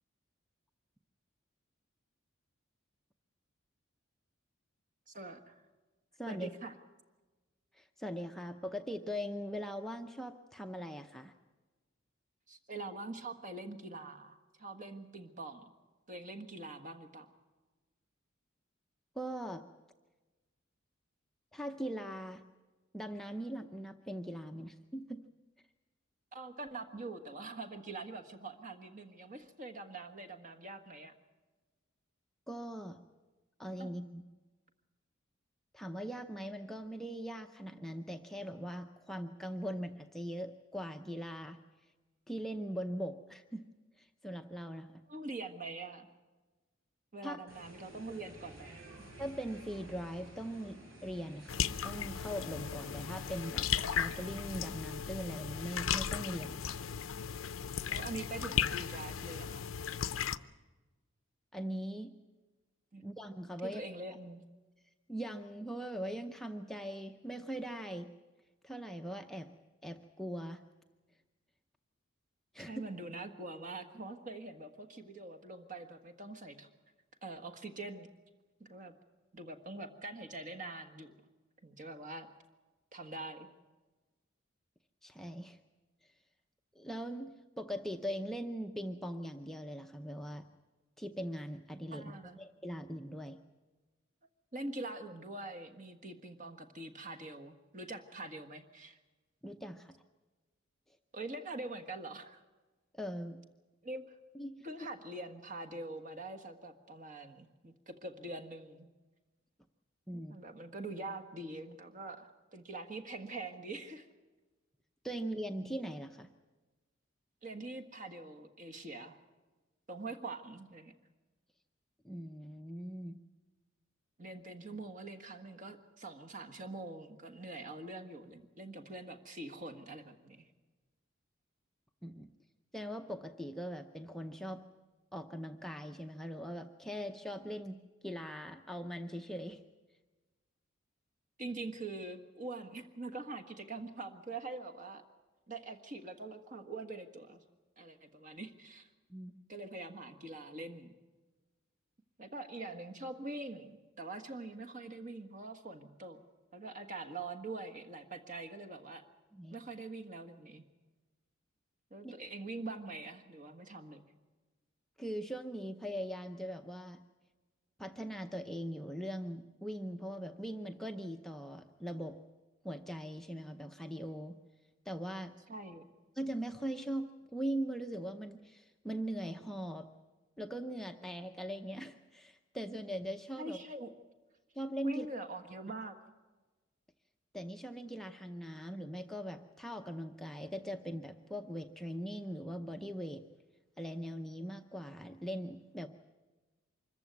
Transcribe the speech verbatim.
สวัสสวัสดีค่ะ สวัสดีค่ะ ปกติตัวเองเวลาว่างชอบทำอะไรอะคะเวลาว่างชอบไปเล่นกีฬาชอบเล่นปิงปองตัวเองเล่นกีฬาบ้างหรือเปล่าก็ถ้ากีฬาดำน้ำนี่นับนับเป็นกีฬาไหมนะ ก็ก็นับอยู่แต่ว่าเป็นกีฬาที่แบบเฉพาะทางนิดนึงยังไม่เคยดำน้ำเลยดำน้ำยากไหมอ่ะก็เอาจริงๆถามว่ายากไหมมันก็ไม่ได้ยากขนาดนั้นแต่แค่แบบว่าความกังวลมันอาจจะเยอะกว่ากีฬาที่เล่นบนบกสำหรับเรานะคะต้องเรียนไหมอ่ะเวลาถ้าดำน้ำเราต้องเรียนก่อนไหมถ้าเป็นฟรีไดฟ์ต้องเรียนค่ะต้องเข้าอบรมก่อนแต่ถ้าเป็นแบบ snorkeling ดำน้ำตื้นอะไรแบบนี้ไม่ไม่ต้องเรียน แล้วอันนี้ไปถึงปีแรกเลยเหรอคะอันนี้ยังค่ะเพที่ราะยังตัวเองเล่นยังเพราะว่าแบบว่ายังทำใจไม่ค่อยได้เท่าไหร่เพราะว่าแอบแอบกลัวใช่มันดูน่ากลัวมากเพราะว่าเคยเห็นแบบพวกคลิปวิดีโอแบบลงไปแบบไม่ต้องใส่ท่อเอ่อออกซิเจนก็แบบดูแบบต้องแบบกั้นหายใจได้นานอยู่ถึงจะแบบว่าทำได้ ใช่แล้วปกติตัวเองเล่นปิงปองอย่างเดียวเลยเหรอคะแบบว่าที่เป็นงานอดิเรอ่กเล่นากีฬาอื่นด้วยเล่นกีฬาอื่นด้วยมีตีปิงปองกับตีพาเดลรู้จักพาเดลไหมรู้จักค่ะเอ้ยเล่นพาเดลเหมือนกันเหรอเออนี่นี่เพิ่งหัดเรียนพาเดลมาได้สักแบบประมาณเกือบเกือบเดือนหนึ่งอืมมันแบบมันก็ดูยากดีแล้วก็เป็นกีฬาที่แพงๆดี ตัวเองเรียนที่ไหนล่ะคะเรียนที่พาเดลเอเชียตรงห้วยขวางอะไรเงี้ยอืมเรียนเป็นชั่วโมงก็เรียนครั้งหนึ่งก็สองสามชั่วโมงก็เหนื่อยเอาเรื่องอยู่เล่นเล่นกับเพื่อนแบบสี่คนอะไรแบบนี้อืมแสดงว่าปกติก็แบบเป็นคนชอบออกกำลังกายใช่ไหมคะหรือว่าแบบแค่ชอบเล่นกีฬาเอามันเฉยจริงๆคืออ้วนแล้วก็หากิจกรรมทำเพื่อให้แบบว่าได้แอคทีฟแล้วก็ลดความอ้วนไปในตัวอะไรประมาณนี้ๆอืมก็เลยพยายามหากีฬาเล่นแล้วก็อีกอย่างหนึ่งชอบวิ่งแต่ว่าช่วงนี้ไม่ค่อยได้วิ่งเพราะว่าฝนตกแล้วก็อากาศร้อนด้วยหลายปัจจัยก็เลยแบบว่าไม่ค่อยได้วิ่งแล้วเดี๋ยวนี้แล้วตัวเองวิ่งบ้างไหมอะหรือว่าไม่ทำเลยคือช่วงนี้พยายามจะแบบว่าพัฒนาตัวเองอยู่เรื่องวิ่งเพราะว่าแบบวิ่งมันก็ดีต่อระบบหัวใจใช่ไหมคะแบบคาร์ดิโอแต่ว่าใช่ก็จะไม่ค่อยชอบวิ่งมันรู้สึกว่ามันมันเหนื่อยหอบแล้วก็เหงื่อแตกอะไรเงี้ยแต่ส่วนใหญ่จะชอบแบบใช่ใช่ชอบเล่นกีฬาวิ่งเหงื่อออกเยอะมากแต่นี่ชอบเล่นกีฬาทางน้ำหรือไม่ก็แบบถ้าออกกำลังกายก็จะเป็นแบบพวกเวทเทรนนิ่งหรือว่าบอดี้เวทอะไรแนวนี้มากกว่าเล่นแบบ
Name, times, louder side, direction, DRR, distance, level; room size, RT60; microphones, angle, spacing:
voice 1, 5.1-5.6 6.3-6.8 12.5-15.6 16.1-17.3 26.3-31.1 33.8-33.9 45.1-46.1 47.1-49.1 57.9-59.7 62.9-63.0 63.6-64.4 72.6-76.7 77.2-78.1 78.6-78.9 79.3-81.1 81.6-82.3 82.9-83.5 91.9-92.4 94.5-99.0 101.1-102.4 103.8-104.2 104.6-108.9 110.1-114.1 117.4-119.2 119.9-120.9 124.2-130.5 141.4-145.0 145.5-147.4 147.8-148.9 149.5-150.9 152.2-156.2 156.5-159.0 159.5-160.6 161.9-164.0 175.5-175.8 183.4-183.9 184.8-186.0, right 2 dB, 40° right, 5 dB, 1.5 m, -44 dB
voice 2, 6.2-6.5 7.7-11.3 19.2-19.6 21.5-22.4 22.9-25.2 32.5-33.0 33.6-34.2 35.7-41.6 42.3-43.7 44.0-44.9 47.2-47.4 49.2-56.8 61.5-62.1 63.0-63.8 65.1-68.1 68.6-69.5 69.8-70.6 72.5-72.7 85.0-85.6 86.8-90.5 91.0-93.4 99.4-99.9 102.9-103.4 104.3-104.6 110.1-110.3 115.0-116.3 122.0-123.1 132.0-132.3 132.7-134.6 135.1-139.6 149.1-149.4 159.3-159.5 162.0-162.1 165.0-167.0 167.8-172.2 172.6-174.4 174.9-175.3 176.2-179.9 180.4-183.6 184.5-185.1 187.3-193.2 193.8-195.9, equal, ahead, 4 dB, 0.6 m, -41 dB
sound 1, 47.5-54.4, right 1 dB, 85° right, 5.5 m, -53 dB
sound 2, 51.5-60.4, left 8 dB, 85° left, 0.6 m, -36 dB
24.5 x 14.5 x 9.3 m, 1.2 s
head